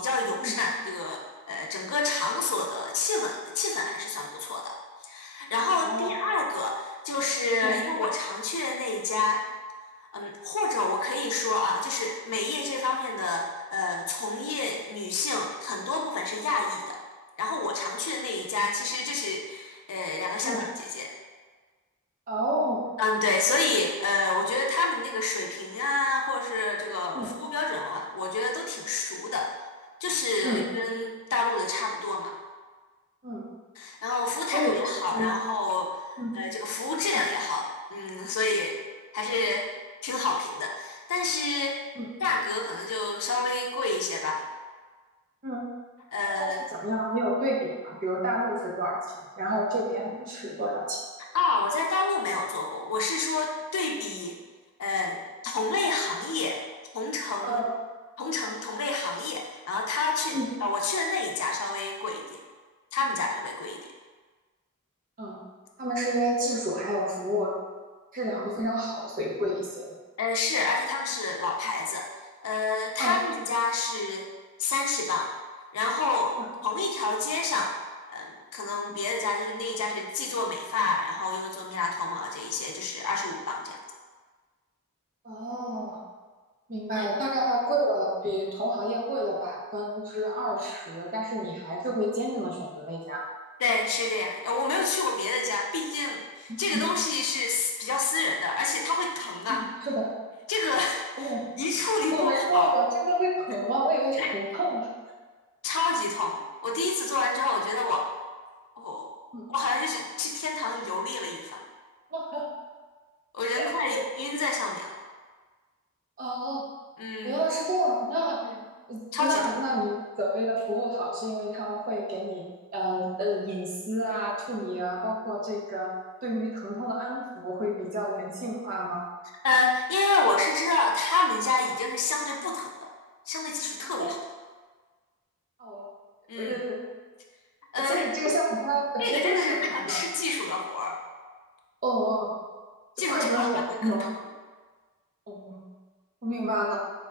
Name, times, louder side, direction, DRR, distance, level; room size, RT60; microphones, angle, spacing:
voice 1, 0.0-4.8 5.0-9.5 10.1-17.0 17.4-21.1 23.0-29.5 30.0-32.4 33.8-38.8 39.1-39.7 40.0-41.8 42.2-44.4 46.1-46.6 51.3-54.4 54.8-56.6 56.9-57.6 58.2-62.4 62.9-63.8 70.2-72.1 72.4-74.3 74.6-75.3 75.7-77.8 78.1-83.8 87.0-87.1 93.6-99.7 100.5-102.7 104.2-104.3 105.6-108.1 108.8-109.1 109.5-111.6 113.3-115.0 117.0-117.4 119.1-119.4 129.4-132.9 133.3-134.2 136.3-136.5 137.7-138.4 139.0-141.0 143.0-144.0, left 3 dB, 75° left, 1 dB, 0.5 m, -28 dB
voice 2, 5.8-6.1 7.6-7.8 20.4-20.6 22.3-22.8 27.1-27.3 30.4-30.6 33.2-33.5 34.5-34.8 35.1-35.3 36.2-36.3 42.0-42.1 45.4-45.6 46.4-46.5 46.8-49.0 49.4-51.0 57.4-57.7 60.3-60.5 65.2-65.4 65.8-67.6 68.1-69.9 73.0-73.2 76.4-76.5 85.2-86.0 86.7-93.2 96.5-96.8 99.5-100.1 101.2-101.5 102.1-104.9 109.3-109.5 112.1-112.5 113.5-113.6 113.9-114.0 116.2-116.6 117.2-118.4 118.9-122.4 122.7-125.9 126.2-129.0 133.8-134.1 135.6-135.9 136.4-136.8 137.8-140.0 141.8-142.3 143.1-144.1 145.3-145.6 146.2-146.8, equal, 40° right, -3 dB, 0.7 m, -29 dB
4.0 x 2.3 x 3.2 m, 1.4 s
head